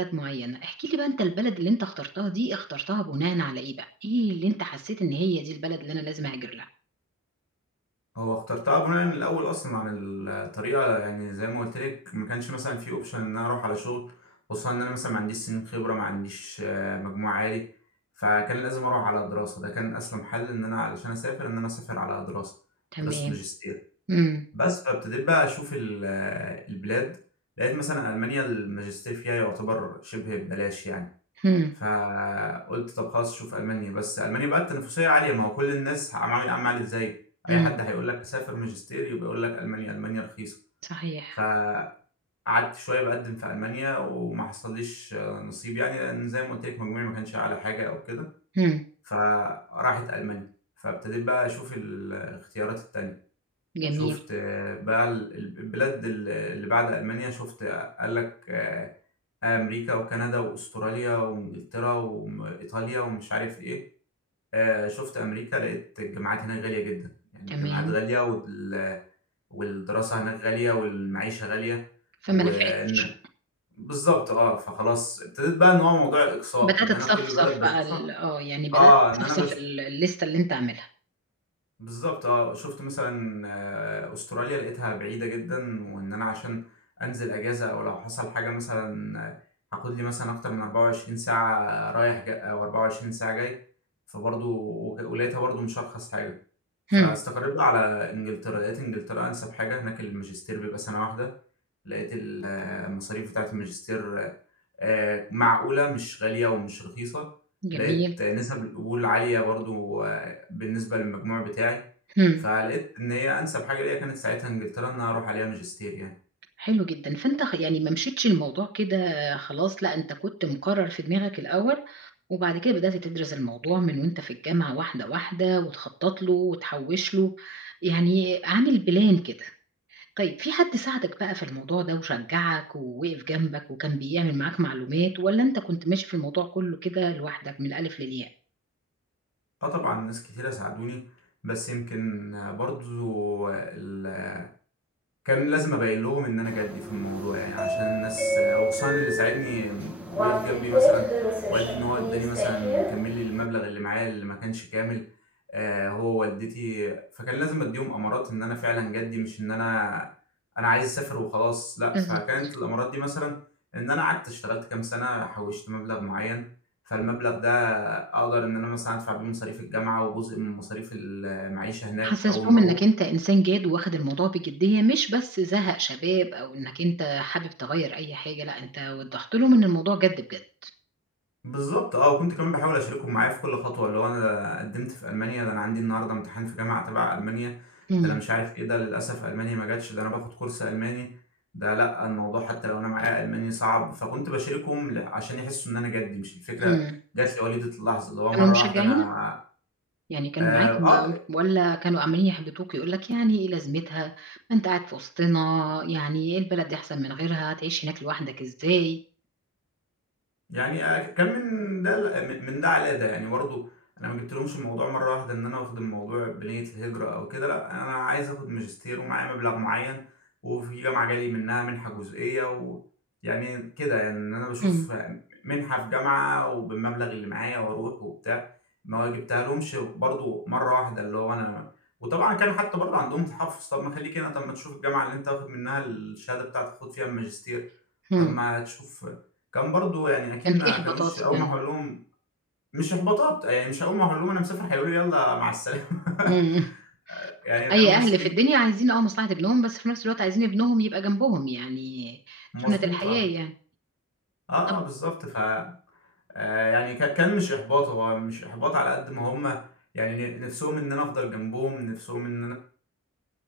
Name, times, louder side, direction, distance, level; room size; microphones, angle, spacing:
voice 1, 0.0-6.6 22.9-23.4 24.1-24.4 31.4-31.7 37.5-37.7 40.9-41.4 48.5-48.8 53.7-54.2 67.5-68.0 72.2-73.0 76.6-78.9 79.5-80.9 96.9-97.2 107.6-108.1 112.2-112.5 116.6-129.5 129.9-138.3 161.9-162.2 172.0-180.7 187.9-188.2 196.6-197.0 198.3-199.1 200.1-209.0 224.6-224.9 238.1-238.4 240.4-241.5 246.2-246.6 247.1-247.3 247.7-253.5 254.7-254.8, right 3 dB, 45° right, 1.1 m, -25 dB
voice 2, 8.1-14.0 14.5-17.6 18.2-22.5 23.0-23.7 24.5-27.2 27.6-31.1 31.8-37.1 37.4-40.5 41.4-41.9 42.5-48.3 49.1-50.4 50.8-53.1 54.0-58.9 59.4-63.8 64.5-67.1 67.4-69.0 69.5-71.8 72.3-73.0 73.8-78.0 78.7-79.5 81.8-86.6 87.0-89.3 89.7-93.6 94.1-96.3 97.0-101.3 101.8-104.3 104.8-107.2 107.7-111.8 112.4-116.1 139.6-141.1 141.4-144.5 145.2-151.1 151.5-155.0 155.5-160.1 160.6-163.4 163.7-166.4 166.9-172.7 181.4-187.6 188.0-191.1 191.5-196.8 197.1-199.3 200.4-201.2 210.5-213.6 214.0-220.0 220.4-222.8 223.2-225.1 225.4-228.4 228.8-231.6 232.0-236.7 237.0-237.6 238.2-238.6 239.0-239.1 239.5-242.0 242.7-246.3 247.1-248.3 252.5-253.2 254.5-255.7 256.3-259.6 259.9-262.5, left 1 dB, 70° left, 6.1 m, -27 dB
sound 1, 146.4-153.4, equal, 5° right, 0.9 m, -27 dB
8.9 x 8.0 x 8.8 m
head